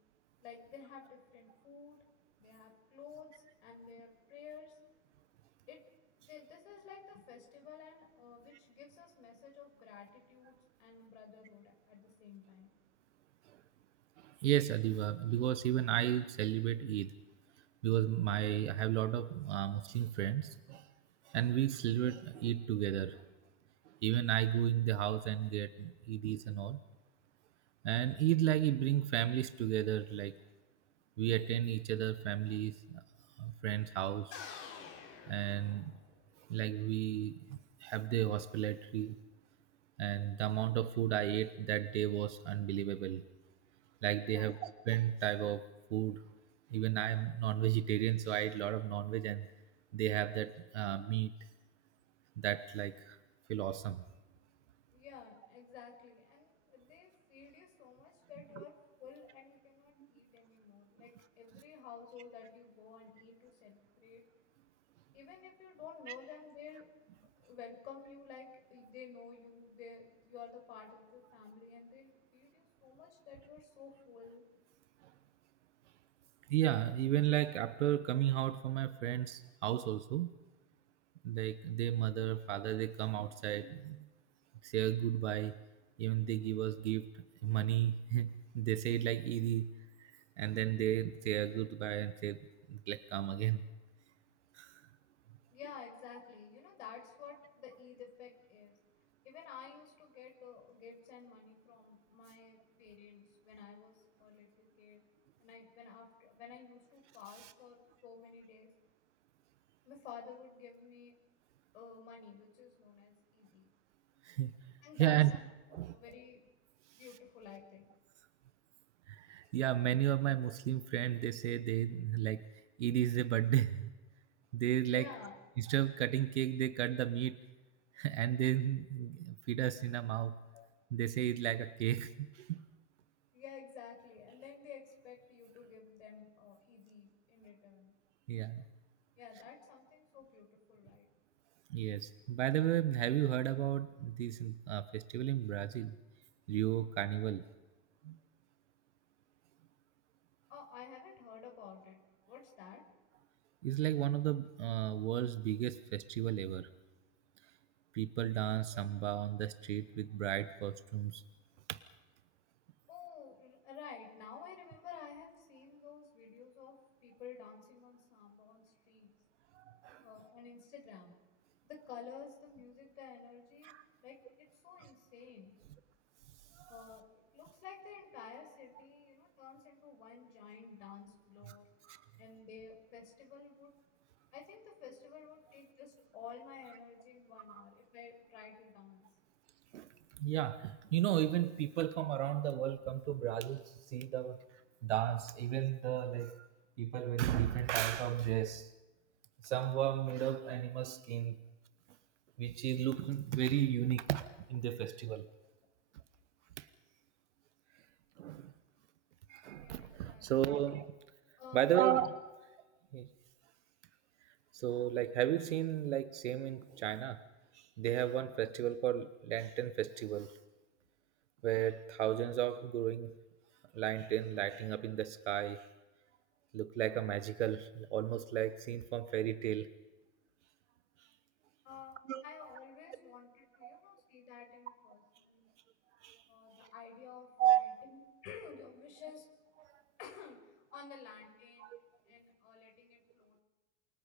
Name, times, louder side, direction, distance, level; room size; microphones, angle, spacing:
voice 1, 0.4-2.0 2.4-4.8 5.7-5.8 6.2-12.7 44.2-44.6 54.9-64.2 65.1-66.9 67.4-74.4 95.5-98.8 99.2-105.0 105.4-108.7 109.8-111.1 111.7-113.7 114.8-116.4 116.9-117.9 124.9-125.4 130.5-130.7 133.3-137.9 139.2-141.1 150.5-152.0 152.3-152.8 162.9-166.8 167.0-169.1 170.0-171.1 171.6-173.7 174.0-175.5 176.7-177.0 177.3-181.7 182.2-183.7 184.3-189.1 209.5-210.2 211.4-211.7 231.6-235.5 236.3-239.3 240.0-241.7 242.1-243.4, left 7 dB, 80° left, 6.7 m, -53 dB
voice 2, 14.2-17.1 17.8-20.9 21.2-23.2 23.9-26.8 27.8-30.3 31.2-33.0 33.4-34.4 35.3-36.0 36.5-39.2 40.0-43.2 44.0-44.5 44.9-46.2 46.7-49.5 49.9-51.3 52.4-53.2 53.5-54.0 66.1-66.2 76.5-80.3 81.2-84.0 84.6-85.6 86.0-87.1 87.4-89.7 90.0-90.1 90.4-92.4 92.7-93.6 94.5-94.8 114.2-114.6 115.0-115.3 115.7-115.9 119.1-122.4 122.8-123.9 124.5-125.1 125.6-127.4 127.9-130.4 130.9-132.7 138.3-138.7 141.7-145.9 146.5-147.4 148.0-148.2 153.6-156.7 157.9-161.2 161.7-161.8 169.5-170.0 173.6-173.8 176.5-176.7 181.5-181.6 181.8-182.0 189.7-189.9 190.2-194.4 194.8-196.5 196.8-198.7 199.4-201.4 202.4-205.3 206.6-206.7 208.2-208.5 209.3-210.9 211.5-212.3 212.9-213.1 214.5-217.3 217.5-220.4 221.4-223.2 223.7-225.7 226.5-229.7 232.1-232.2 233.6-233.8 236.0-236.2 237.4-237.6 241.6-241.8, right 12 dB, 90° right, 1.1 m, -34 dB
sound 1, 34.3-36.2, left 6 dB, 45° left, 7.6 m, -48 dB
29.0 x 24.0 x 5.2 m
supercardioid pair, 120°, 34 cm